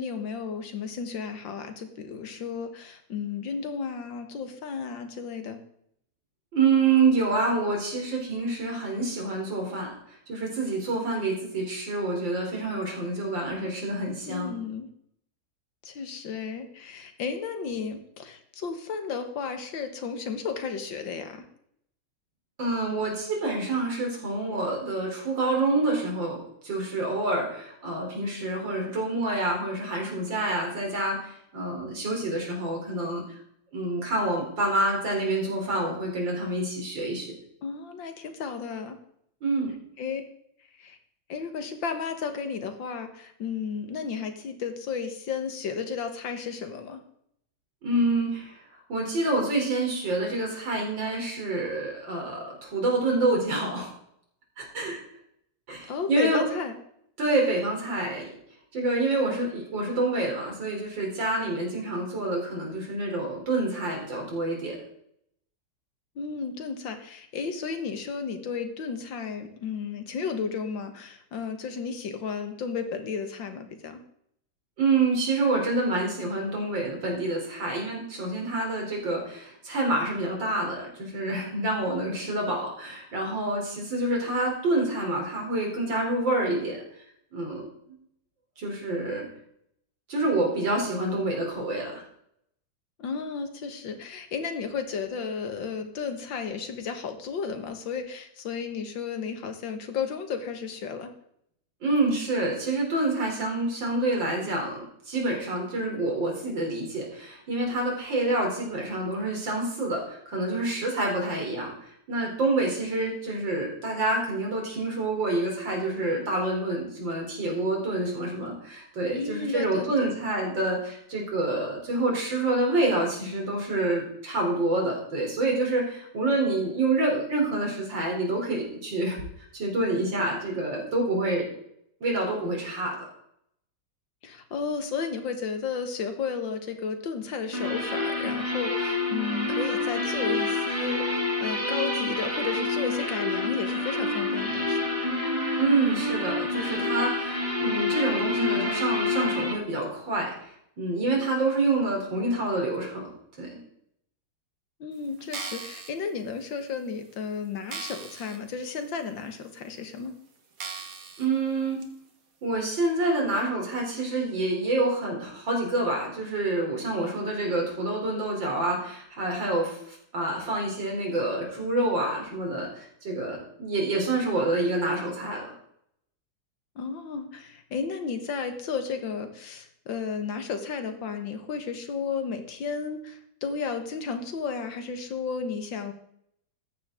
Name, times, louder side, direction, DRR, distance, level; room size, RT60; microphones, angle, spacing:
voice 1, 0.0-5.6 14.3-14.9 15.8-21.4 37.6-39.0 40.0-40.2 40.8-41.0 41.3-47.0 55.9-56.7 66.2-74.0 93.0-101.1 119.1-120.2 134.2-145.0 154.8-160.1 176.8-185.9, left 5 dB, 85° left, 7 dB, 2.1 m, -33 dB
voice 2, 6.5-9.9 10.3-14.5 22.6-26.4 26.6-33.2 33.7-37.3 39.4-39.7 47.8-48.6 48.9-53.9 54.6-55.0 55.7-56.5 57.2-58.3 58.7-64.8 74.8-86.8 87.3-87.6 88.6-89.2 90.1-92.0 101.8-111.7 112.1-129.2 129.5-131.5 132.0-132.9 145.6-150.5 150.8-153.1 153.4-153.5 161.2-161.8 162.4-175.4, right 2 dB, 80° right, 0 dB, 4.3 m, -27 dB
sound 1, 137.5-149.5, left 2 dB, 20° right, 2.1 m, -28 dB
sound 2, 155.2-155.9 156.6-156.7 157.1-157.2 157.7-158.4 158.8-158.9 159.7-159.8 160.6-161.3 161.8-161.9, right 5 dB, 50° right, 1.7 m, -38 dB
14.0 x 10.0 x 3.7 m, 0.70 s
omnidirectional pair, 2.0 m